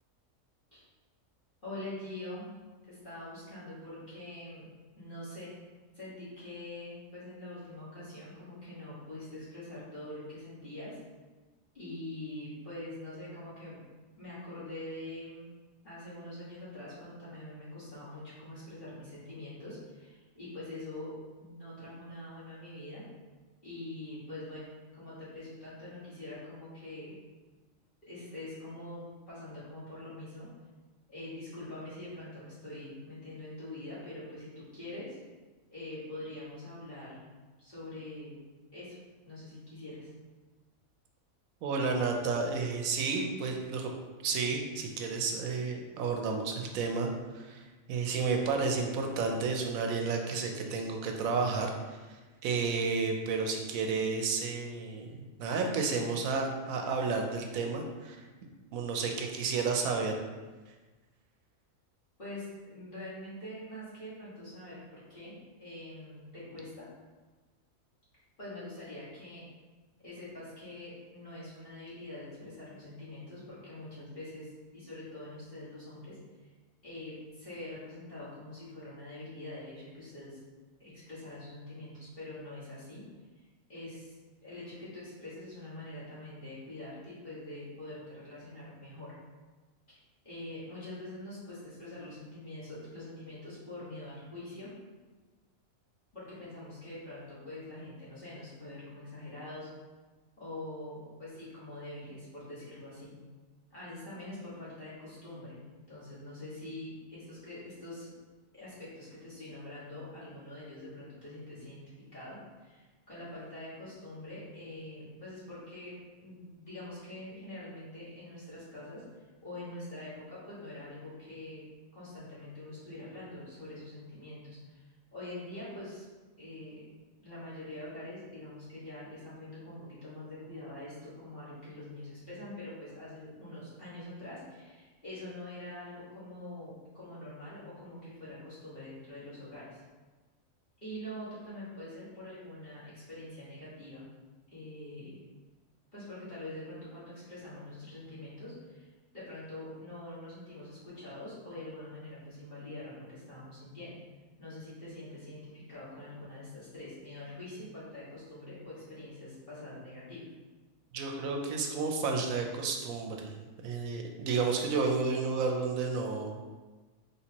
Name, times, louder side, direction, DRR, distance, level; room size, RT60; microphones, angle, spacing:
voice 1, 1.6-2.6 2.8-4.7 4.9-5.5 5.9-11.0 11.7-13.9 14.2-15.5 15.8-21.1 21.4-23.1 23.6-27.2 28.0-30.5 31.1-35.2 35.7-37.3 37.6-38.4 38.7-39.0 39.2-40.1 62.2-66.9 68.4-69.5 70.0-76.5 76.8-80.4 80.8-83.0 83.3-83.4 83.7-84.2 84.4-89.2 89.9-90.0 90.2-94.7 96.1-99.7 100.4-103.2 103.7-108.1 108.5-111.9 112.1-119.0 119.4-126.1 126.4-126.9 127.2-139.8 140.8-144.1 144.5-145.2 145.9-148.9 149.1-154.0 154.4-160.3, left 1 dB, 35° left, -11 dB, 1.8 m, -44 dB
voice 2, 41.6-43.9 44.2-52.0 52.4-58.2 58.7-60.2 160.9-163.3 163.6-166.4, right 4 dB, 80° right, 3 dB, 1.0 m, -31 dB
4.3 x 3.4 x 2.9 m, 1.3 s
omnidirectional pair, 1.4 m